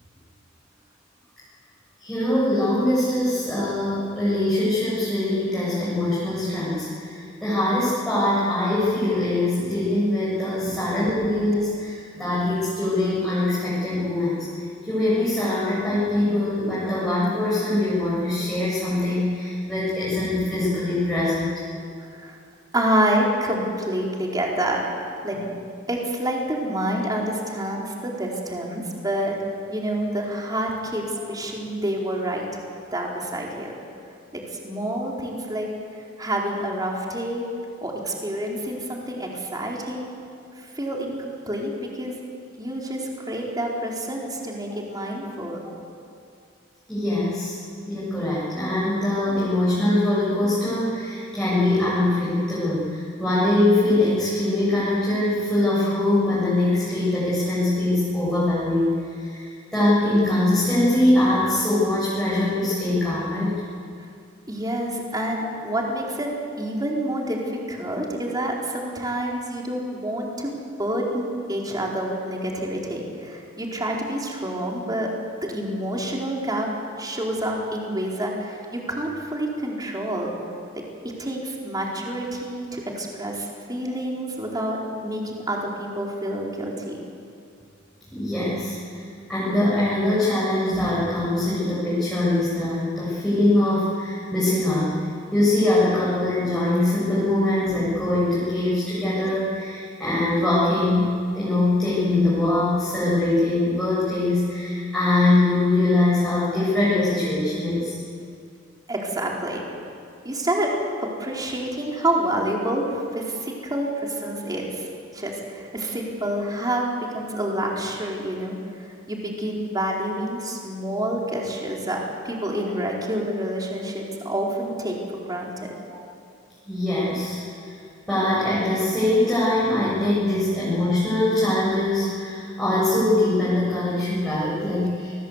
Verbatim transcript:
You know, long distance uh, relationships really test emotional strengths. The hardest part I feel is dealing with the sudden loneliness that hits during unexpected moments. You may be surrounded by people, but the one person you want to share something with isn't physically present. I completely get that. Like, it's like the mind understands the distance, but you know, the heart keeps wishing they were right there beside you. Like, small things like having a rough day or experiencing something exciting feel incomplete because you just crave their presence to make it mindful. Yes, you're correct. And the emotional roller coaster can be unpredictable. One day you feel extremely connected, full of hope, and the next day the distance feels overwhelming. That inconsistency adds so much pressure to stay calm, right? Yes, and what makes it even more difficult is that sometimes you don't want to burden each other with negativity. You try to be strong, but the emotional gap shows up in ways that you can't fully control. Like, it takes maturity to express feelings without making other people feel guilty. Yes. And the another challenge that comes into the picture is that the feeling of missing out. You see other couple enjoying simple moments like going to caves together and walking, you know, taking the walk, celebrating birthdays, and you realize how different your situation is. Exactly. You start appreciating how valuable physical presence is. Just a simple hug becomes a luxury, you know. You begin valuing small gestures that people in regular relationships often take for granted. Yes, but at the same time, I think these emotional challenges also deepen the connection, right? Like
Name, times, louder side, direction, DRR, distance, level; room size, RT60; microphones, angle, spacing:
voice 1, 2.0-14.5 14.9-21.5 25.3-25.4 36.9-37.0 46.9-47.5 47.9-63.6 88.1-88.7 89.3-95.0 95.3-107.9 125.9-126.0 126.7-127.4 128.1-135.2, left 1 dB, 5° left, -9 dB, 7.2 m, -22 dB
voice 2, 22.7-24.9 25.2-25.4 25.9-29.3 29.7-32.4 32.9-33.7 34.6-35.7 36.2-37.4 37.8-40.1 40.7-41.1 41.5-41.7 42.0-42.2 42.6-45.6 64.5-66.3 66.6-70.5 70.8-75.1 75.4-76.7 77.0-80.3 81.2-87.0 108.9-109.6 110.2-110.7 111.2-114.9 115.1-116.9 117.1-118.5 119.1-122.0 122.2-124.9 125.3-125.7, right 1 dB, 20° right, -2 dB, 4.5 m, -28 dB
28.5 x 20.5 x 8.3 m, 2.3 s
head